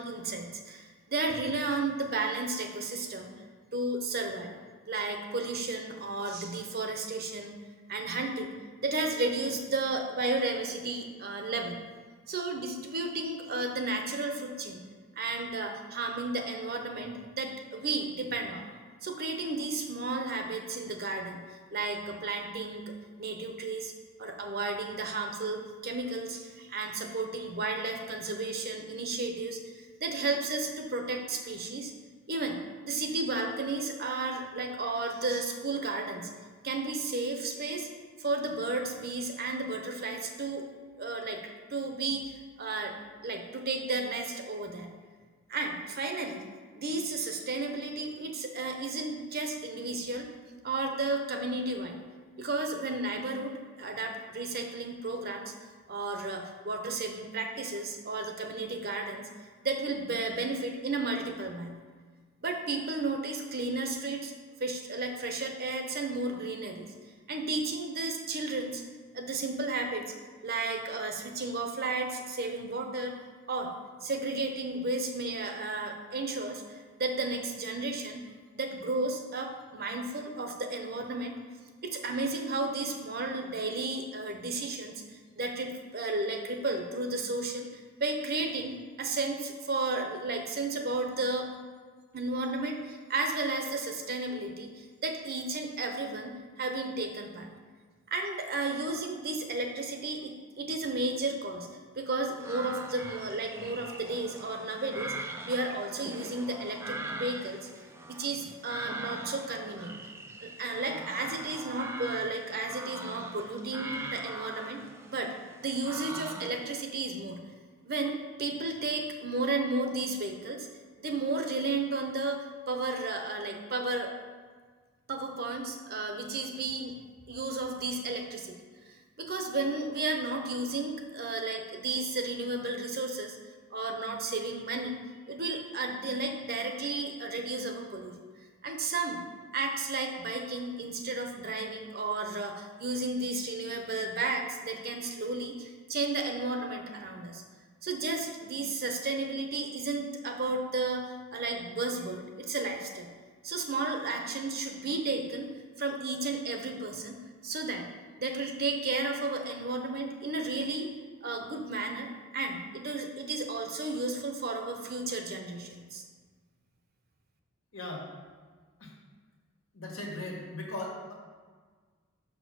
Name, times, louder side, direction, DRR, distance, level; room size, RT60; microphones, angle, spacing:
voice 1, 0.0-3.3 3.7-4.5 4.9-7.6 7.9-8.5 8.8-11.8 12.3-14.8 15.2-18.6 19.0-21.4 21.7-23.9 24.2-31.9 32.3-36.3 36.6-37.9 38.2-40.7 41.0-41.4 41.7-44.9 45.5-46.4 46.7-50.3 50.6-52.0 52.4-59.2 59.6-61.8 62.4-64.3 64.6-66.9 67.3-68.8 69.1-70.1 70.4-73.2 73.5-73.7 74.0-78.2 78.5-81.4 81.8-91.5 92.1-97.5 98.1-101.7 101.9-107.7 108.1-109.9 110.4-114.8 115.1-115.3 115.6-117.4 117.8-120.7 121.0-124.1 125.1-127.0 127.3-128.6 129.2-133.4 133.7-135.0 135.3-138.1 138.6-139.2 139.5-147.4 147.8-153.1 153.4-155.5 155.8-157.9 158.2-160.9 161.2-166.0, right 3 dB, 50° right, 4 dB, 0.8 m, -33 dB
sound 1, 102.4-116.7, right 2 dB, 10° right, 0.3 m, -41 dB
voice 2, 167.7-168.1 168.8-168.9 169.7-171.1, left 1 dB, 80° left, -1 dB, 1.6 m, -38 dB
6.2 x 4.5 x 6.1 m, 1.5 s
head